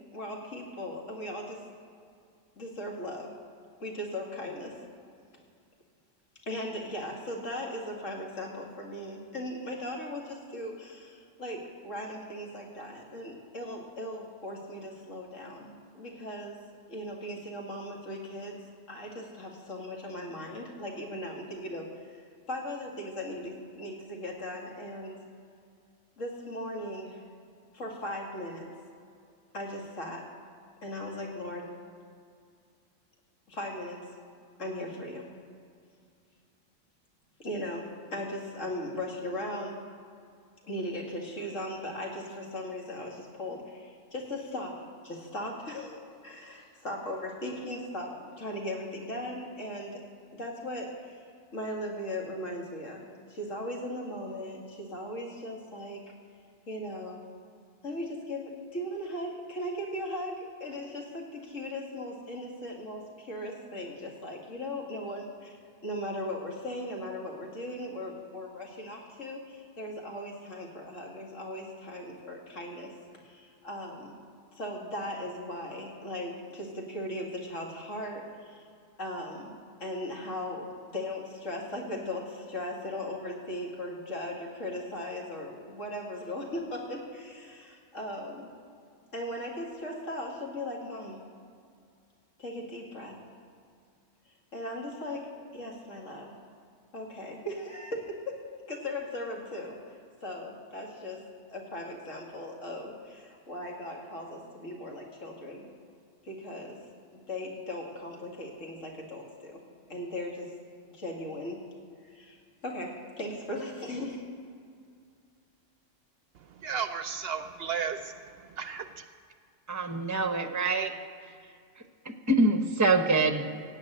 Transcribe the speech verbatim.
we're all people, and we all just deserve love. We deserve kindness. And yeah, so that is a prime example for me. And my daughter will just do like random things like that, and it'll it'll force me to slow down, because, you know, being a single mom with three kids, I just have so much on my mind. Like even now I'm thinking of five other things that need to, needs to get done. And this morning, for five minutes, I just sat and I was like, Lord, five minutes, I'm here for you. You know, I just, I'm rushing around, need to get kids' shoes on, but I just, for some reason, I was just pulled just to stop, just stop, stop overthinking, stop trying to get everything done. And that's what my Olivia reminds me of. She's always in the moment. She's always just like, you know, let me just give, do you want a hug? Can I give you a hug? And it's just like the cutest, most innocent, most purest thing. Just like, you know, no one, no matter what we're saying, no matter what we're doing, we're, we're rushing off to, there's always time for a hug. There's always time for kindness. Um, so that is why, like, just the purity of the child's heart, um, and how they don't stress like adults stress. They don't overthink or judge or criticize or whatever's going on. Um, and when I get stressed out, she'll be like, Mom, take a deep breath. And I'm just like, yes, my love. Okay. Because they're observant too. So that's just a prime example of why God calls us to be more like children. Because they don't complicate things like adults do. And they're just genuine. Okay, thanks for listening. Yeah, we're so blessed. I know it, right? So good.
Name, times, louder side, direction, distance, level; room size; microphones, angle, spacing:
voice 1, 0.1-1.6 2.6-3.3 3.8-4.7 6.5-16.6 16.9-18.6 18.9-22.2 22.5-25.2 26.2-27.3 27.7-28.7 29.5-30.2 30.8-31.7 33.5-34.0 34.6-35.3 37.4-39.8 40.6-50.0 50.3-51.2 51.5-53.0 53.3-56.0 56.7-57.3 57.8-72.9 73.2-74.2 74.5-78.6 79.0-79.5 79.8-80.7 80.9-88.5 89.1-91.2 92.4-93.2 94.5-95.2 95.5-96.3 96.9-98.4 98.7-101.2 101.5-105.6 106.2-106.8 107.1-109.6 109.9-110.5 110.9-111.6 112.0-112.4 112.6-114.2, left 1 dB, 80° left, 2.5 m, -38 dB
voice 2, 116.5-118.1 118.6-119.1, right 7 dB, 60° right, 0.7 m, -34 dB
voice 3, 119.7-120.9 122.0-123.4, right 2 dB, 15° right, 0.7 m, -25 dB
17.0 x 6.2 x 8.9 m
omnidirectional pair, 1.3 m